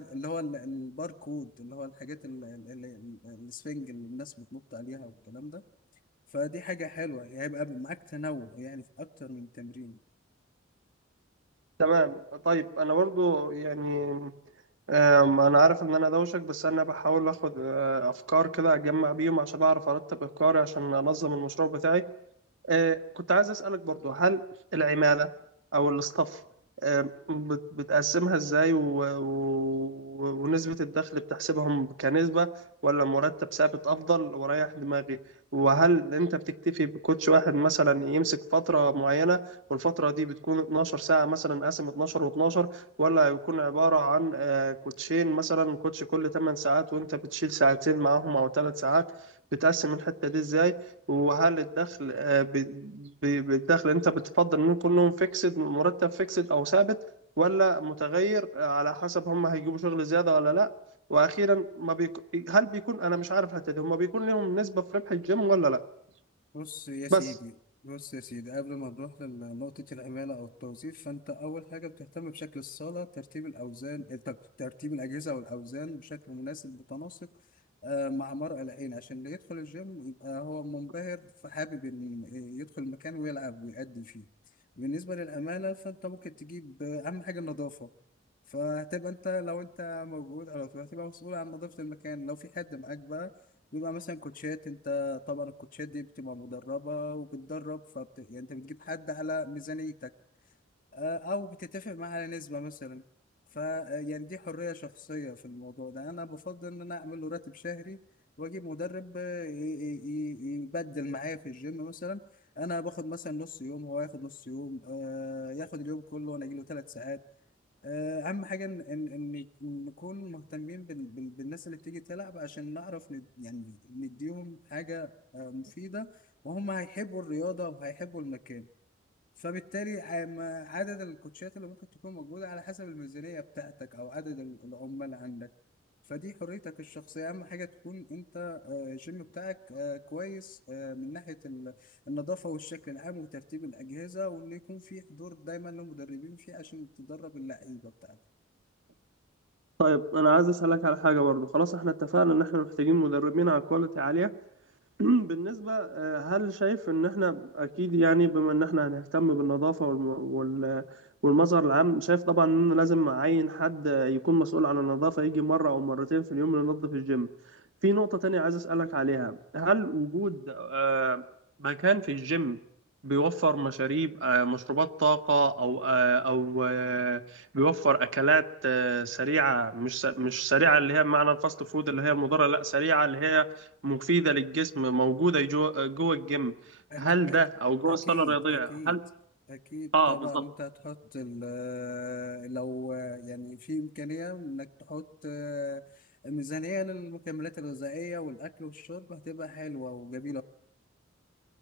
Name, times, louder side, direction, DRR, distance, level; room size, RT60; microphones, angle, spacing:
voice 1, 0.0-5.6 6.3-10.0 66.5-67.5 67.8-77.3 77.8-84.3 84.8-87.9 88.5-93.3 93.7-100.1 100.9-103.0 103.5-108.0 108.4-112.2 112.5-117.2 117.8-126.1 126.4-128.7 129.4-131.8 132.0-135.5 136.1-148.2 186.9-187.4 187.8-188.9 189.5-200.4, left 2 dB, 45° left, 8 dB, 1.5 m, -38 dB
voice 2, 11.8-14.3 14.9-22.0 22.7-24.4 24.7-25.3 25.7-26.3 26.8-32.5 32.8-35.2 35.5-36.4 36.7-39.4 39.7-49.0 49.6-50.7 51.1-57.0 57.4-60.7 61.1-65.8 67.1-67.2 149.8-154.3 155.0-160.8 161.2-167.3 167.8-171.2 171.6-172.6 173.0-177.2 177.5-183.5 183.8-186.5 187.0-189.0 189.9-190.2, right 3 dB, 80° right, 8 dB, 1.7 m, -25 dB
24.5 x 24.0 x 9.6 m, 0.72 s
head